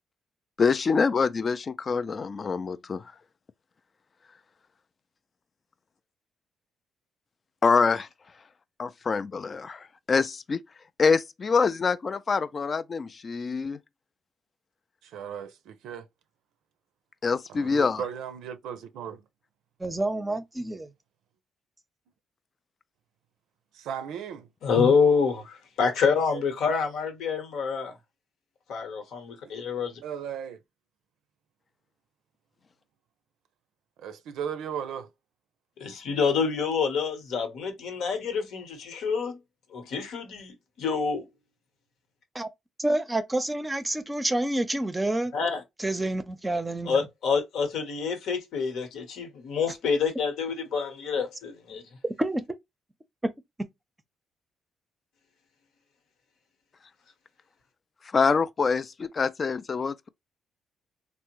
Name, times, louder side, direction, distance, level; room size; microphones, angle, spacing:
voice 1, 0.6-3.0 7.6-8.1 8.8-10.6 11.0-13.8 17.2-18.0 58.1-60.1, left 5 dB, 40° left, 0.4 m, -25 dB
voice 2, 15.0-16.1 17.5-19.2 23.7-24.5 26.3-26.4 30.0-30.6 34.0-35.1, right 8 dB, 85° right, 0.5 m, -36 dB
voice 3, 19.8-20.9 42.3-42.5 42.8-45.3 45.8-47.0 52.2-52.4 53.2-53.3, right 1 dB, 15° right, 0.6 m, -28 dB
voice 4, 24.6-27.9 28.7-30.0 35.8-39.4 39.7-41.3 45.3-45.6 46.8-51.8, left 5 dB, 75° left, 1.0 m, -27 dB
3.4 x 2.1 x 3.0 m
cardioid pair, 90°, 0 cm